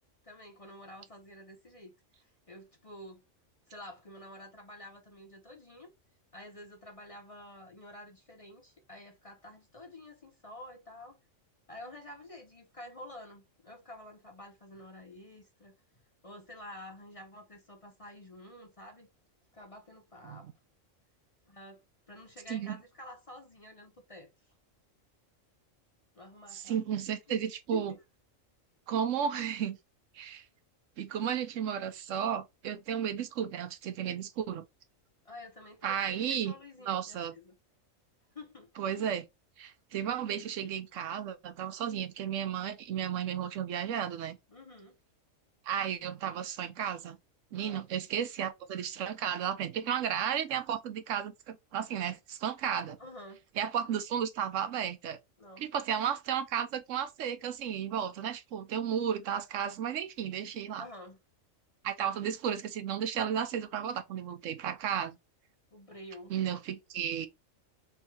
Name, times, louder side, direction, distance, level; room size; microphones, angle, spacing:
voice 1, 0.2-1.9 2.5-3.2 3.7-5.9 6.3-11.2 11.7-15.7 16.2-19.1 19.5-20.5 21.5-21.8 22.1-24.3 26.1-26.7 27.3-27.4 27.7-28.0 35.2-37.6 38.3-38.7 44.5-45.0 47.5-47.8 53.0-53.4 55.4-55.7 60.8-61.2 62.0-62.3 65.7-66.3, left 1 dB, 35° left, 0.7 m, -49 dB
voice 2, 26.5-27.9 28.9-29.8 30.1-30.4 31.0-34.6 35.8-36.5 36.9-37.3 38.8-39.3 39.6-44.4 45.7-47.2 47.5-53.0 53.6-55.2 55.6-60.9 61.8-65.2 66.3-67.3, right 8 dB, 75° right, 1.0 m, -33 dB
3.5 x 2.8 x 4.6 m
omnidirectional pair, 1.3 m